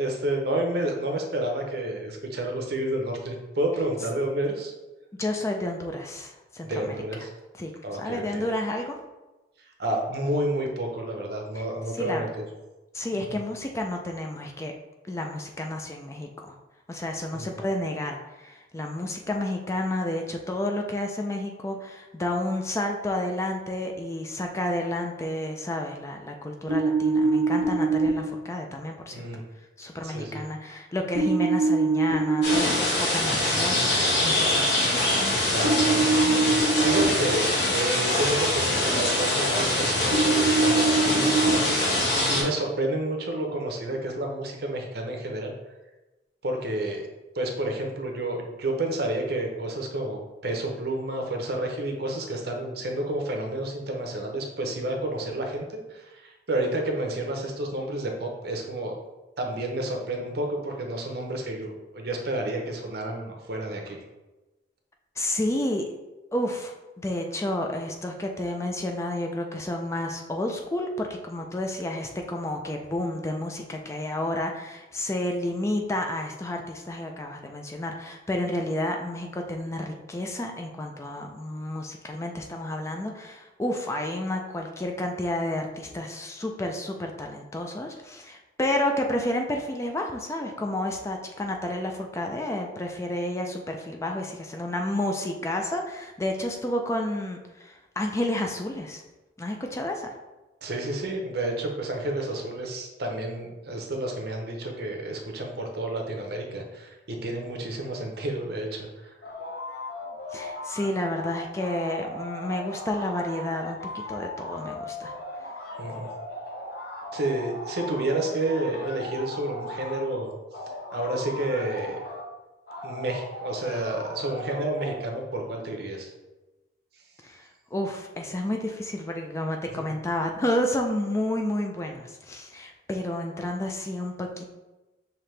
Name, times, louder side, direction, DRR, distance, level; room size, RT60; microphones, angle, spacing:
voice 1, 0.0-4.7 6.6-7.3 7.8-8.4 9.8-12.3 13.1-13.2 17.3-17.5 29.1-29.4 30.0-30.4 35.5-36.1 36.6-45.5 46.4-47.1 47.3-59.0 59.4-64.0 100.6-107.0 107.2-109.1 115.8-116.1 117.1-120.3 120.9-122.0 122.8-126.1 129.7-129.8, right 1 dB, 60° right, 2 dB, 0.7 m, -30 dB
voice 2, 5.2-6.9 7.5-9.0 11.5-11.6 11.9-12.2 12.9-14.7 15.1-16.6 16.9-29.4 29.8-34.8 65.2-65.8 66.3-99.0 99.4-100.1 110.3-115.1 127.2-134.5, left 1 dB, 15° left, 2 dB, 0.3 m, -30 dB
sound 1, 26.7-28.1 31.2-32.5 35.6-37.0 40.1-41.5, right 3 dB, 90° right, 1.2 m, -23 dB
sound 2, 32.4-42.4, left 1 dB, 75° left, 1.4 m, -24 dB
sound 3, 109.2-110.9 111.1-120.1 120.5-122.3 122.7-125.0, left 1 dB, 55° left, 0.7 m, -38 dB
5.8 x 2.8 x 3.2 m, 1.1 s
head